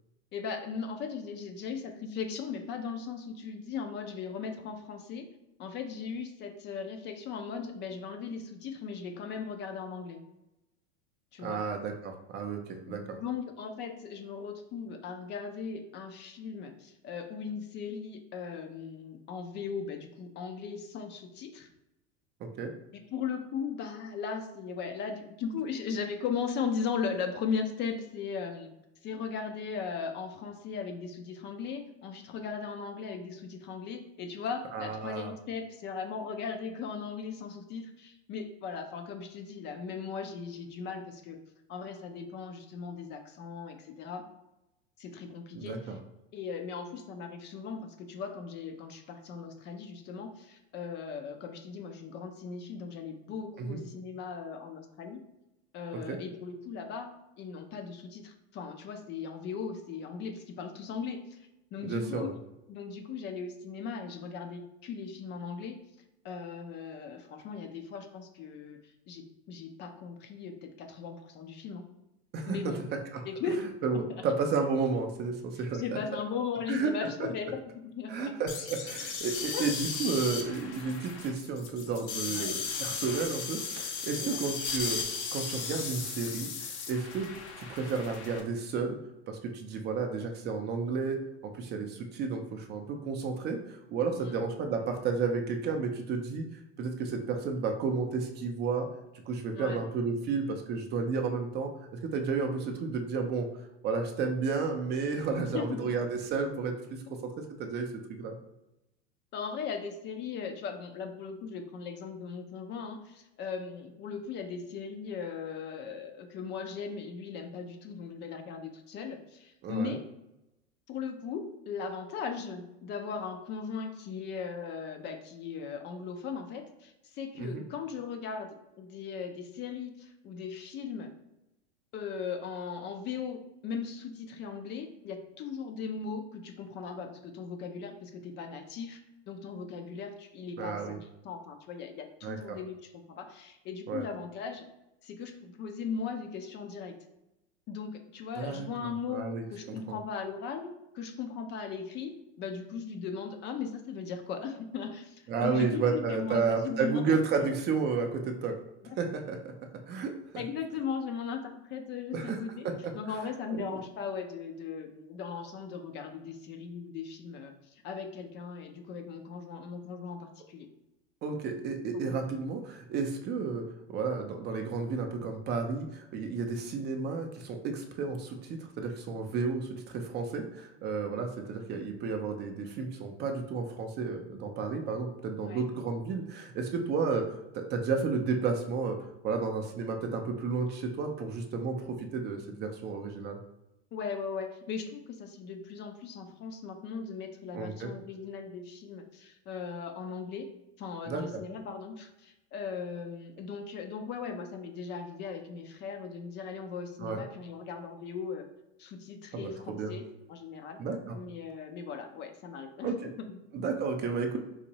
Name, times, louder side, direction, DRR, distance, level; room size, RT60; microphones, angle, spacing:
voice 1, 0.3-5.3 5.6-10.2 11.3-11.6 12.8-21.7 22.9-28.7 29.0-41.4 41.7-44.2 45.0-46.0 46.3-55.3 55.7-62.3 62.7-65.8 66.2-68.8 69.1-71.9 72.4-72.8 73.2-73.6 73.9-74.1 75.6-78.3 79.5-79.7 82.3-82.5 84.2-84.4 94.2-94.4 99.5-99.8 105.4-105.9 109.3-120.1 120.9-131.1 131.9-139.0 139.3-144.7 145.0-147.0 147.7-150.7 150.9-157.1 157.4-157.5 160.4-162.7 162.9-170.7 172.1-172.2 185.4-185.6 193.9-200.5 200.8-208.5 208.8-210.8 211.1-212.9 213.3-213.4, left 6 dB, 35° left, 5 dB, 0.4 m, -38 dB
voice 2, 11.4-13.2 22.4-22.7 34.7-35.3 45.5-46.0 53.6-53.8 56.1-56.2 61.8-62.3 72.3-72.7 73.1-73.2 73.8-75.8 76.7-76.9 78.1-85.0 85.3-87.3 87.6-89.0 89.3-96.4 96.8-98.9 99.3-103.5 103.8-108.4 119.6-119.9 127.4-127.6 140.6-141.0 142.2-142.6 143.9-144.0 148.4-148.7 149.1-150.0 155.3-158.6 159.0-159.5 159.9-160.1 162.1-162.4 162.6-163.1 163.5-163.8 171.2-173.6 173.9-187.3 187.5-193.4 197.5-197.9 201.1-201.4 207.0-207.2 209.3-209.9 210.8-211.2 212.8-213.1 213.5-214.4, right 4 dB, 30° right, 5 dB, 0.5 m, -32 dB
sound 1, 78.5-88.4, left 5 dB, 85° left, 0.9 m, -36 dB
4.0 x 2.6 x 2.9 m, 0.91 s
supercardioid pair, 115°, 33 cm